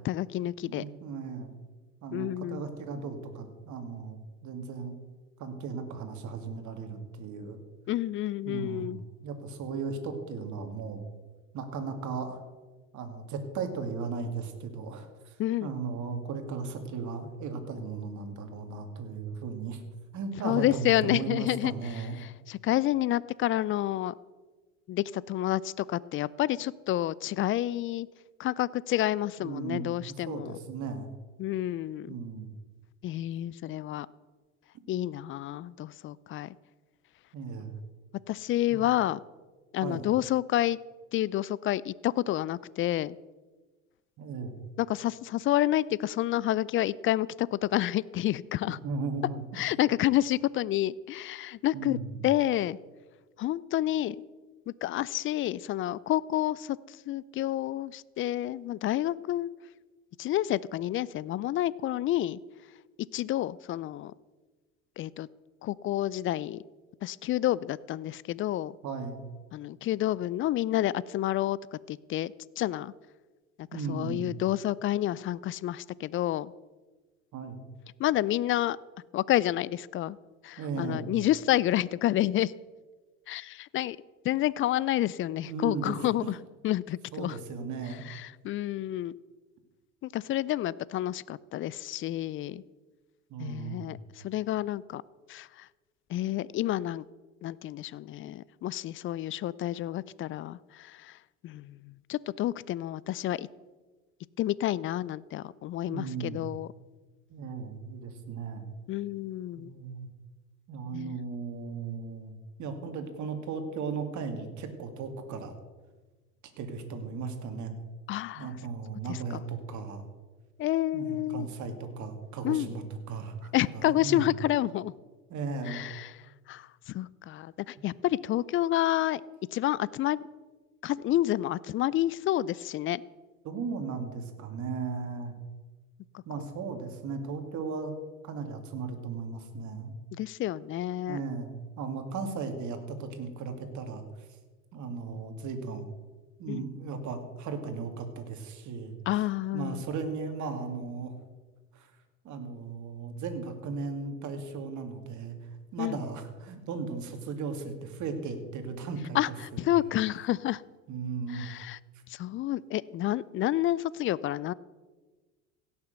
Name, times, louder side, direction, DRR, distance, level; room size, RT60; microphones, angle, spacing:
voice 1, 0.0-0.8 2.1-2.6 7.9-9.0 15.4-15.7 20.4-21.7 22.2-24.1 24.9-28.1 28.4-30.5 31.4-32.1 33.0-34.1 34.9-36.5 38.3-39.2 39.7-40.8 41.1-43.2 44.8-48.8 49.6-52.0 52.2-52.8 53.4-54.2 54.7-59.5 60.2-62.4 63.1-64.1 65.0-65.3 65.6-66.6 67.0-68.7 69.5-71.6 71.9-72.9 73.6-76.5 78.0-78.8 79.1-80.2 80.4-82.5 83.3-84.0 84.2-86.4 86.6-87.4 88.1-89.1 90.0-92.6 93.4-94.0 94.2-95.0 95.3-95.7 96.1-97.0 97.4-101.2 101.4-101.8 102.1-103.5 104.4-106.7 108.9-109.7 110.9-111.2 118.1-118.5 119.1-119.4 120.6-121.5 122.4-122.7 123.5-124.9 125.7-126.1 126.5-129.2 129.5-130.3 130.8-133.0 140.2-141.2 146.5-146.7 149.1-149.8 155.8-156.0 159.1-159.3 159.6-160.6 161.3-161.8 162.1-164.5, left 14 dB, 35° left, 22 dB, 0.4 m, -29 dB
voice 2, 0.6-1.5 2.0-5.0 5.4-7.6 8.4-11.0 11.5-12.4 12.9-19.8 20.1-22.2 29.4-31.1 32.1-32.5 37.3-37.8 38.7-38.8 39.8-40.1 44.2-44.5 48.8-49.6 51.7-52.2 68.8-69.2 73.7-74.3 77.3-77.6 80.6-81.1 85.4-86.3 87.1-88.1 93.3-94.0 105.9-106.4 107.3-108.6 109.6-110.1 110.7-112.3 112.6-115.5 116.6-117.7 118.3-120.0 120.9-124.3 125.3-125.8 127.8-127.9 133.4-135.3 136.3-137.9 138.2-139.9 141.1-141.5 141.8-144.3 144.7-145.9 146.4-149.3 149.5-151.1 151.7-151.9 152.2-159.2 159.7-159.8 160.9-161.5, right 4 dB, 45° right, 6 dB, 2.4 m, -36 dB
16.5 x 7.0 x 6.7 m, 1.3 s
hypercardioid pair, 75°, 39 cm